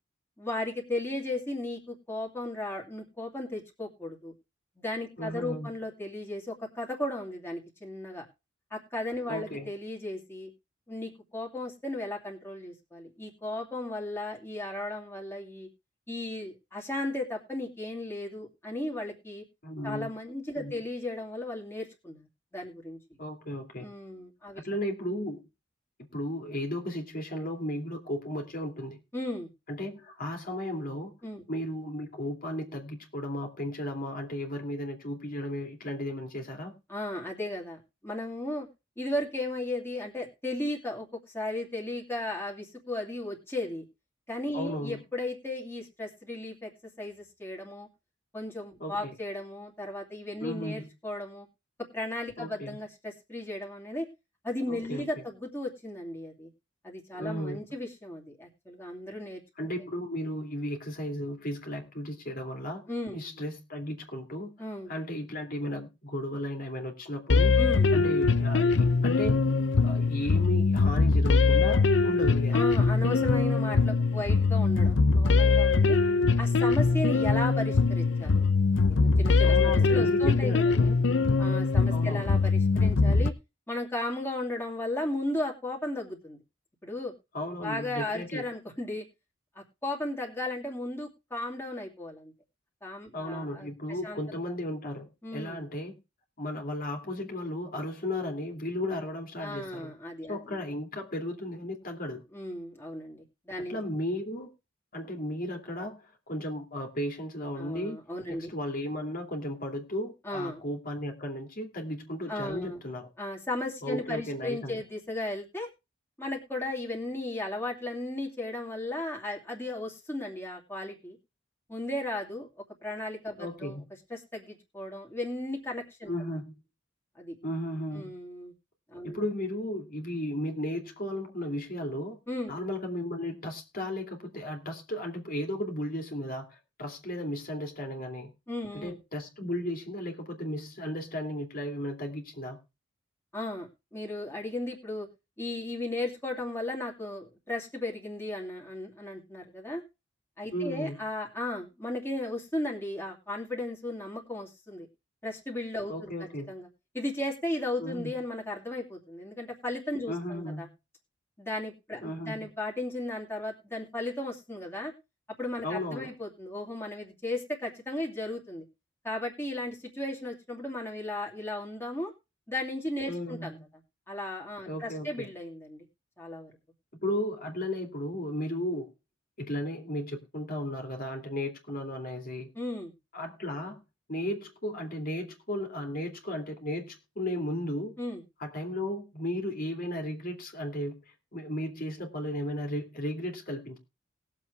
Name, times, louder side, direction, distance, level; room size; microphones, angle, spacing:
voice 1, 0.4-4.3 4.8-8.3 8.7-10.5 10.9-15.7 16.1-19.4 19.8-22.3 22.5-23.0 23.8-24.7 29.1-29.5 31.2-31.4 36.9-38.7 39.0-43.8 44.3-46.7 47.0-47.9 48.3-51.5 51.8-54.1 54.4-56.5 56.8-59.4 62.9-63.2 64.6-64.9 67.6-67.9 72.5-76.0 76.4-78.5 78.9-80.9 81.4-83.3 83.7-86.4 86.8-87.1 87.6-89.1 89.5-92.3 92.8-94.2 95.2-95.7 99.4-100.6 102.3-103.8 107.6-108.5 110.2-110.6 112.3-112.8 113.2-115.7 116.2-121.2 121.7-122.5 122.8-123.8 124.1-126.1 127.2-127.3 127.9-128.5 128.9-129.2 132.3-132.5 138.5-139.0 143.3-145.1 145.4-149.8 150.4-154.9 155.2-156.1 156.5-156.7 156.9-160.7 161.4-164.9 165.4-168.6 169.0-172.1 172.5-173.6 174.1-175.9 176.2-176.5 182.5-182.9 188.0-188.2, left 1 dB, 10° left, 2.6 m, -35 dB
voice 2, 5.2-5.7 9.3-9.7 19.6-20.1 20.5-20.8 23.2-23.9 24.5-25.4 26.1-29.0 29.7-31.1 31.5-36.7 44.5-45.0 48.8-49.1 50.4-50.9 52.4-52.8 54.7-55.1 57.2-57.7 59.6-62.8 63.1-64.5 64.9-67.6 67.9-69.4 69.8-72.6 79.4-81.0 81.9-82.3 87.3-88.4 93.1-95.9 96.4-99.9 100.3-102.2 103.7-104.5 104.9-108.0 108.3-113.1 113.8-114.8 123.4-123.9 126.0-126.5 127.4-128.1 129.0-132.2 132.5-138.3 138.7-142.6 150.5-151.0 155.9-156.5 157.8-158.1 160.1-160.7 162.0-162.5 165.6-166.1 173.1-173.5 174.7-175.3 176.9-178.9 179.4-182.5 183.1-183.8 184.1-187.9 188.4-190.9 191.3-193.8, left 1 dB, 45° left, 2.6 m, -35 dB
sound 1, 67.3-83.3, left 4 dB, 65° left, 0.6 m, -23 dB
20.0 x 7.3 x 3.3 m
head